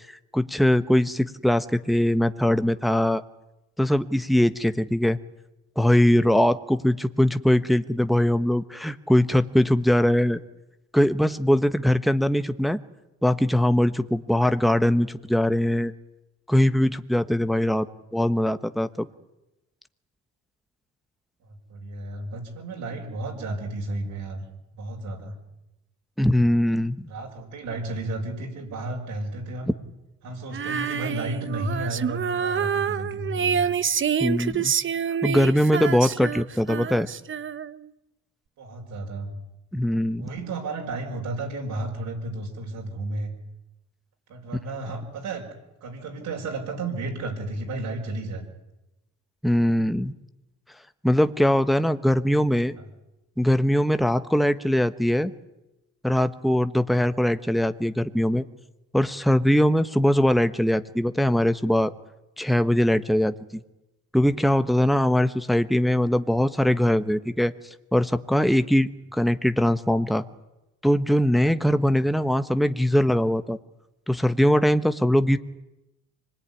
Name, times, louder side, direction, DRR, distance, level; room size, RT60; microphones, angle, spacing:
voice 1, 0.1-3.2 3.8-5.2 5.8-10.4 10.9-12.8 13.2-15.9 16.5-17.9 18.1-19.1 26.2-27.1 34.2-34.7 35.2-37.1 39.7-40.3 49.4-50.1 51.0-52.7 53.4-55.3 56.0-58.5 58.9-61.9 62.4-63.3 64.1-67.5 67.9-70.2 70.8-73.6 74.1-75.4, equal, ahead, 10 dB, 1.2 m, -21 dB
voice 2, 21.4-24.4 24.7-25.4 27.1-29.7 30.2-33.6 38.6-39.3 40.2-43.3 44.3-45.5 45.8-48.4 52.5-52.8, right 2 dB, 80° right, -1 dB, 6.2 m, -33 dB
Female singing, 30.5-37.9, right 7 dB, 40° right, 1.0 m, -27 dB
25.5 x 21.0 x 9.8 m, 0.94 s
cardioid pair, 90°, 30 cm